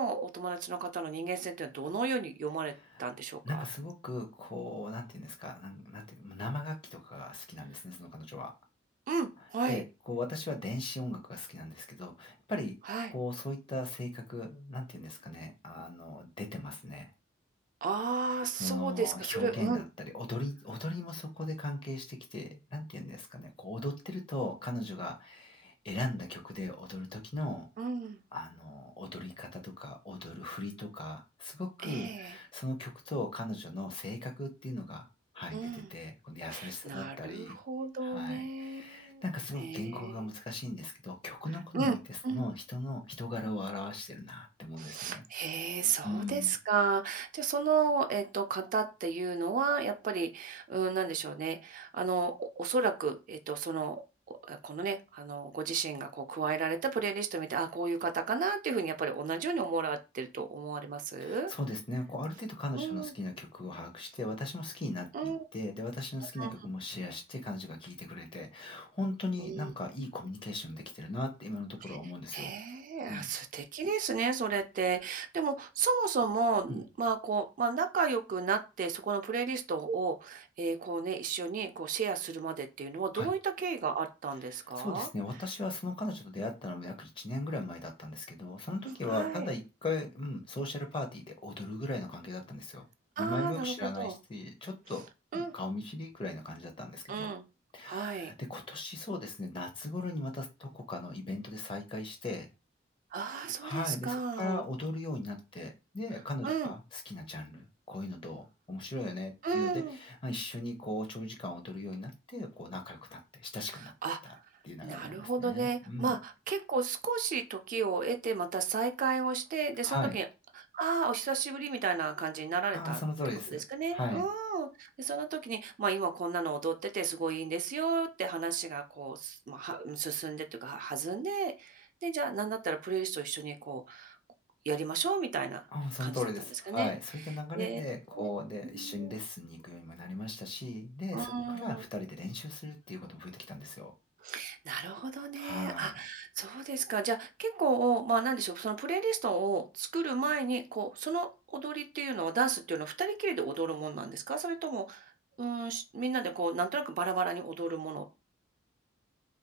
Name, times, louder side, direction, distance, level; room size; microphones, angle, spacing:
voice 1, 0.0-2.7 3.0-3.6 9.1-9.8 12.9-13.1 17.8-19.8 27.8-28.2 31.8-32.3 35.5-35.9 36.5-39.2 39.6-40.1 41.7-42.0 42.2-42.4 44.8-54.0 54.5-61.5 62.7-63.1 65.1-65.4 66.4-66.6 69.4-69.7 71.8-72.0 72.3-85.1 89.1-89.5 93.2-94.2 95.3-95.5 97.1-97.4 97.9-98.3 103.1-104.6 106.4-106.7 109.4-110.0 113.7-114.4 114.8-120.3 120.6-123.0 123.5-134.2 134.7-135.6 136.0-136.2 136.7-136.9 137.5-137.8 138.1-138.3 138.7-139.2 141.1-141.9 144.2-155.1 155.4-158.0, right 5 dB, 45° right, 0.3 m, -33 dB
voice 2, 3.4-8.5 9.6-12.7 13.1-17.1 18.3-27.7 28.3-35.1 35.3-37.6 38.0-45.2 46.0-46.5 61.2-72.5 73.1-73.3 76.7-76.8 83.1-83.3 84.8-92.9 93.2-95.0 95.3-97.3 97.7-102.5 103.6-113.9 114.6-116.1 119.8-120.2 122.7-123.6 123.9-124.3 135.7-143.9 145.4-146.0, left 2 dB, 30° left, 0.5 m, -38 dB
2.4 x 2.2 x 2.8 m
head